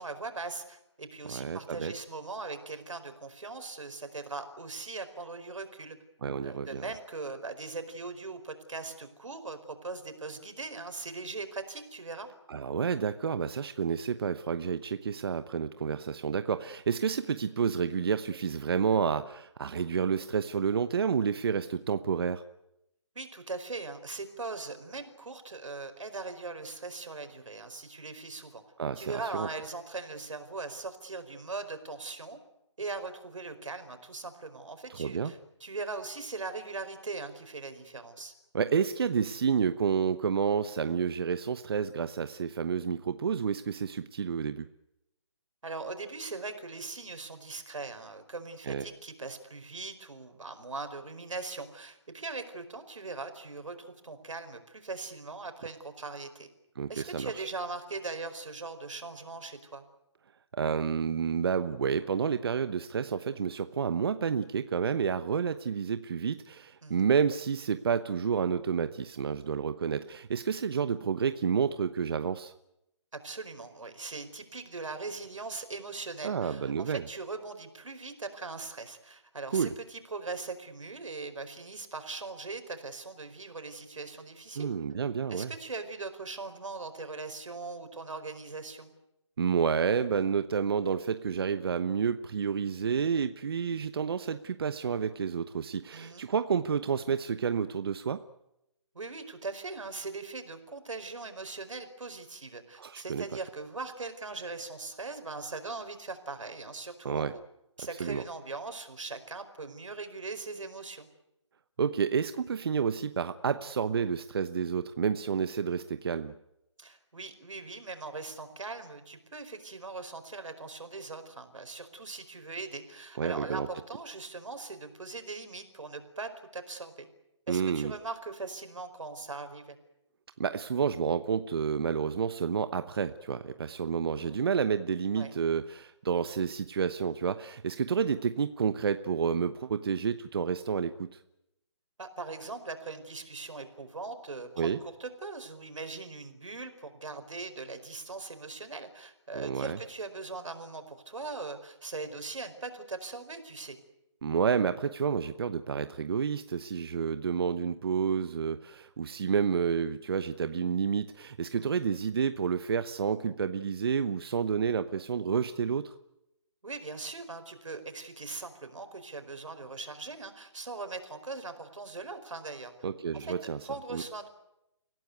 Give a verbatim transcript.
à voix basse. Et puis aussi Ouais, pas partager ce bête. moment avec quelqu'un de confiance, heu, ça t'aidera aussi à prendre du recul. Ouais, on y Heu, de revient, même ouais. que, bah, des applis audio ou podcasts courts, heu, proposent des posts guidés, hein. C'est léger et pratique, tu verras. Ah ouais, d'accord, bah ça je connaissais pas, il faudra que j'aille checker ça après notre conversation, d'accord. Est-ce que ces petites pauses régulières suffisent vraiment à à réduire le stress sur le long terme ou l'effet reste temporaire? Oui, tout à fait, hein. Ces pauses, même courtes, heu, aident à réduire le stress sur la durée, hein, si tu les fais souvent. Ah, Tu c'est verras, hein, rassurant ça. elles entraînent le cerveau à sortir du mode tension et à retrouver le calme, hein, tout simplement. En fait, Trop tu bien. tu verras aussi, c'est la régularité, hein, qui fait la différence. Ouais, est-ce qu'il y a des signes qu'on commence à mieux gérer son stress grâce à ces fameuses micro-pauses ou est-ce que c'est subtil au début? Alors, au début, c'est vrai que les signes sont discrets, hein, comme une fatigue Eh, qui passe plus vite ou bah, moins de rumination. Et puis, avec le temps, tu verras, tu retrouves ton calme plus facilement après une contrariété. OK, Est-ce que ça tu as marche. déjà remarqué d'ailleurs ce genre de changement chez toi? Hem, bah, ouais, pendant les périodes de stress, en fait, je me surprends à moins paniquer quand même et à relativiser plus vite, Mhm. même si c'est pas toujours un automatisme, hein, je dois le reconnaître. Est-ce que c'est le genre de progrès qui montre que j'avance? Absolument, oui. C'est typique de la résilience émotionnelle. Ah, bonne En fait, nouvelle. tu rebondis plus vite après un stress. Alors, ces Cool. petits progrès s'accumulent et bah, finissent par changer ta façon de vivre les situations difficiles. Mmh, bien, bien, Est-ce ouais. que tu as vu d'autres changements dans tes relations ou ton organisation? Ouais, bah, notamment dans le fait que j'arrive à mieux prioriser et puis j'ai tendance à être plus patient avec les autres aussi. Tu Mhm. crois qu'on peut transmettre ce calme autour de soi? Oui, oui, tout à fait, hein. C'est l'effet de contagion émotionnelle positive. Oh, je connais pas C'est-à-dire ça. que voir quelqu'un gérer son stress, ben, ça donne envie de faire pareil, hein, surtout en Ouais, groupe. Ça crée une absolument. ambiance où chacun peut mieux réguler ses émotions. OK. Est-ce qu'on peut finir aussi par absorber le stress des autres, même si on essaie de rester calme? Oui, oui, oui, même en restant calme, tu peux effectivement ressentir l'attention des autres, hein, bah, surtout si tu veux aider. Ouais, Alors, avec de l'empathie. l'important, justement, c'est de poser des limites pour ne pas tout absorber. Est-ce que tu Mmh. remarques facilement quand ça arrive? Bah, souvent, je me rends compte, heu, malheureusement seulement après, tu vois? Et pas sur le moment. J'ai du mal à mettre des limites, Ouais. heu, dans ces situations, tu vois? Est-ce que tu aurais des techniques concrètes pour, heu, me protéger tout en restant à l'écoute? Bah, par exemple, après une discussion éprouvante, euh, prends une Oui? courte pause ou imagine une bulle pour garder de la distance émotionnelle. Euh, dire que Ouais. tu as besoin d'un moment pour toi, euh, ça aide aussi à ne pas tout absorber, tu sais. Mouais, mais après, tu vois, moi, j'ai peur de paraître égoïste si je demande une pause, heu, ou si même, heu, tu vois, j'établis une limite. Est-ce que tu aurais des idées pour le faire sans culpabiliser ou sans donner l'impression de rejeter l'autre? Oui, bien sûr, hein, tu peux expliquer simplement que tu as besoin de recharger, hein, sans remettre en cause l'importance de l'autre, hein, d'ailleurs. OK, En je fait, retiens ça. prendre Mmh. soin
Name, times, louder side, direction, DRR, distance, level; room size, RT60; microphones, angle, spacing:
voice 1, 0.0-6.0 6.4-12.3 23.1-28.6 29.0-32.4 32.8-38.3 45.6-56.5 56.9-59.8 66.8-67.1 73.1-84.7 85.3-88.9 95.9-96.2 98.9-107.4 107.8-111.1 116.8-127.1 127.5-129.8 135.2-135.3 142.0-153.8 161.6-161.7 166.6-172.7 173.1-173.3 173.6-174.3, right 3 dB, 90° right, 9 dB, 4.9 m, -40 dB
voice 2, 1.3-1.9 6.2-6.9 12.5-22.4 28.8-29.5 34.9-35.3 38.5-44.7 48.7-48.8 56.8-57.5 60.5-72.5 76.2-77.0 79.5-79.7 84.5-85.5 89.4-98.2 102.8-103.2 107.0-107.3 108.0-108.2 111.8-116.3 123.2-123.7 127.5-127.9 130.4-141.2 144.6-144.8 149.3-149.8 154.2-165.9 172.8-173.6 173.9-174.0, right 6 dB, 50° right, 11 dB, 1.0 m, -30 dB
30.0 x 17.0 x 9.5 m, 0.87 s
hypercardioid pair, 165°, 16 cm